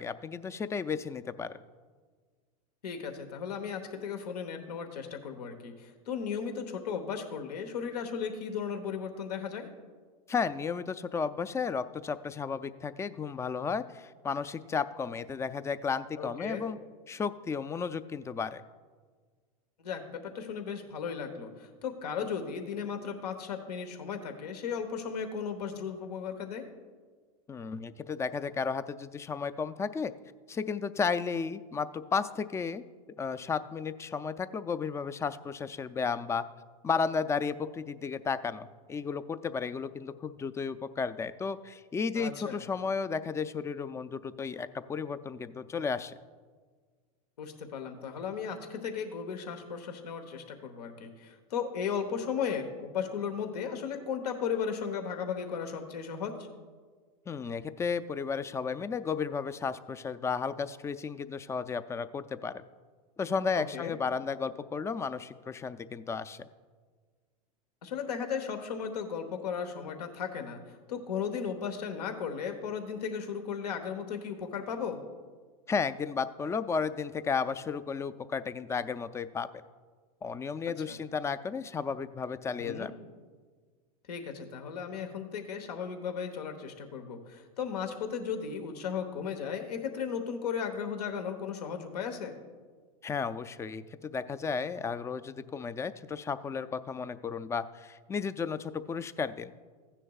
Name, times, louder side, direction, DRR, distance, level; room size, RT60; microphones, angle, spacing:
voice 1, 0.0-1.6 10.3-16.8 17.1-18.6 27.5-30.1 30.5-32.8 33.2-36.4 36.8-46.2 57.3-62.6 63.2-66.5 75.7-79.5 80.2-82.9 93.0-99.5, left 5 dB, 15° left, 13 dB, 0.3 m, -33 dB
voice 2, 2.8-9.7 16.2-16.7 19.8-26.7 42.1-42.6 47.4-56.5 63.5-63.9 67.8-75.0 80.9-81.0 82.6-82.9 84.1-92.3, left 6 dB, 90° left, 6 dB, 1.1 m, -36 dB
15.5 x 10.0 x 2.4 m, 1.5 s
hypercardioid pair, 105°, 20 cm